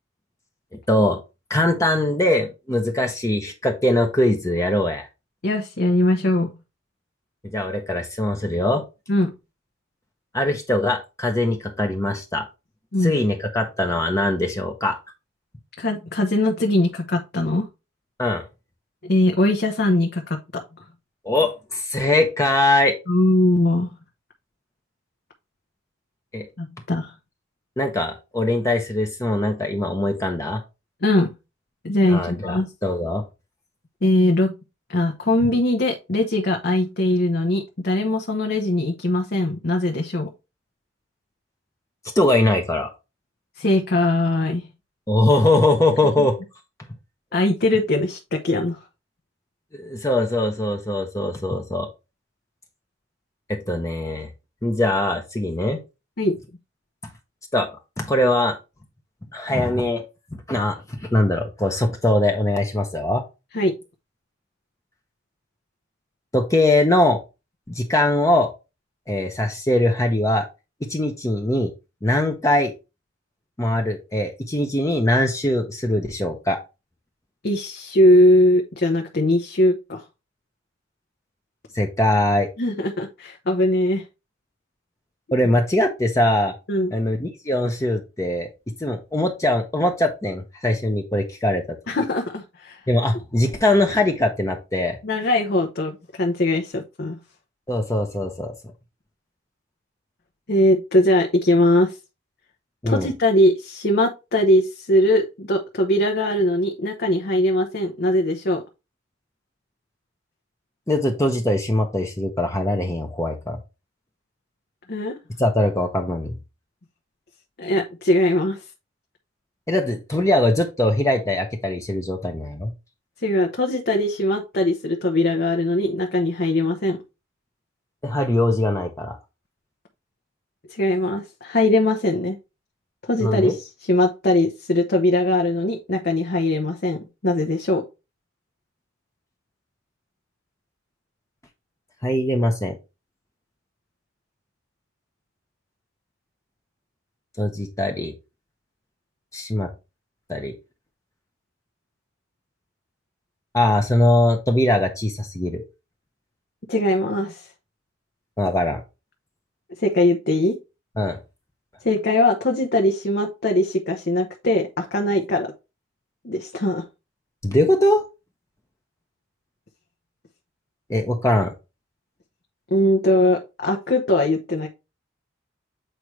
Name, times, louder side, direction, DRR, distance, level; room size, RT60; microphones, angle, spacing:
voice 1, 0.7-1.2 1.5-5.1 7.5-8.8 10.3-12.5 13.0-15.0 18.2-18.4 21.2-23.0 26.3-26.5 27.8-30.6 32.1-33.2 42.1-42.9 45.1-46.4 49.7-51.9 53.5-54.3 54.6-55.8 57.5-57.7 58.0-58.6 59.3-60.0 60.5-63.2 66.3-67.2 67.7-68.5 69.1-70.5 70.9-71.7 72.0-72.7 73.6-76.6 81.7-82.5 85.3-86.5 86.9-88.5 88.8-91.6 92.9-95.0 97.7-98.5 102.8-103.1 110.9-113.6 115.4-116.4 119.7-122.7 128.0-129.2 133.2-133.5 142.0-142.8 147.4-148.1 149.3-149.7 150.3-150.6 153.5-155.6 158.4-158.8 161.0-161.2 167.4-168.0 170.9-171.5, left 1 dB, 15° left, 3 dB, 0.8 m, -21 dB
voice 2, 5.4-6.5 9.1-9.3 12.9-13.2 15.8-17.7 19.0-20.4 23.1-23.9 26.6-27.1 31.0-31.3 31.8-32.7 34.0-34.5 34.9-40.3 43.6-44.6 46.2-46.3 47.3-48.8 56.2-56.4 63.5-63.7 77.4-80.0 82.6-84.0 86.7-86.9 91.9-92.8 95.0-97.2 100.5-102.0 102.9-108.6 114.9-115.2 117.6-118.6 123.2-127.0 130.8-132.4 133.1-133.6 133.9-137.8 156.7-157.5 159.8-160.6 161.8-165.5 166.2-166.8 172.7-174.7, left 1 dB, 55° left, 3 dB, 0.8 m, -20 dB
7.9 x 4.8 x 3.1 m, 0.27 s
head